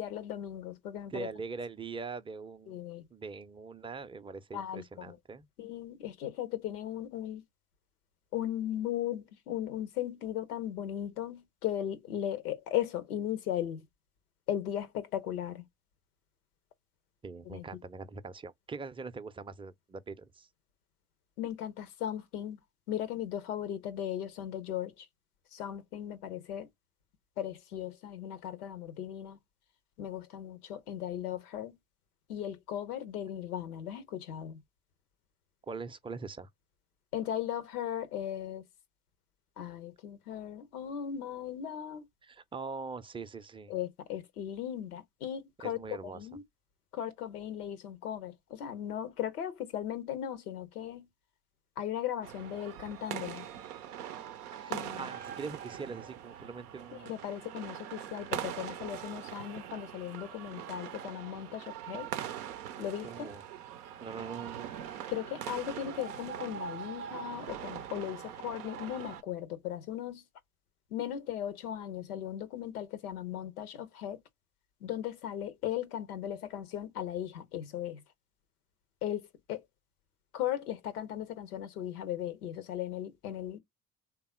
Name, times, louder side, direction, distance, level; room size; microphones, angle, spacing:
voice 1, 0.0-1.3 2.7-3.1 4.5-5.2 5.6-7.4 8.3-13.9 14.5-15.7 17.4-17.7 21.4-22.6 22.9-25.1 25.5-26.7 27.4-29.4 30.0-31.8 32.3-34.6 37.1-38.7 39.6-42.1 43.7-46.4 46.9-51.1 51.8-53.5 54.7-55.1 56.9-62.1 62.8-63.3 65.1-70.2 70.9-74.2 74.8-78.0 79.0-79.6 80.3-83.6, left 11 dB, 90° left, 0.7 m, -37 dB
voice 2, 1.1-2.8 3.1-5.5 17.2-20.5 35.7-36.5 42.2-43.7 45.6-46.2 54.5-57.2 63.0-63.4 64.0-64.7, right 4 dB, 15° right, 0.4 m, -42 dB
New Year's Fireworks Crowd, 52.2-69.2, right 9 dB, 85° right, 0.5 m, -42 dB
3.4 x 2.3 x 4.2 m
hypercardioid pair, 55°, 44 cm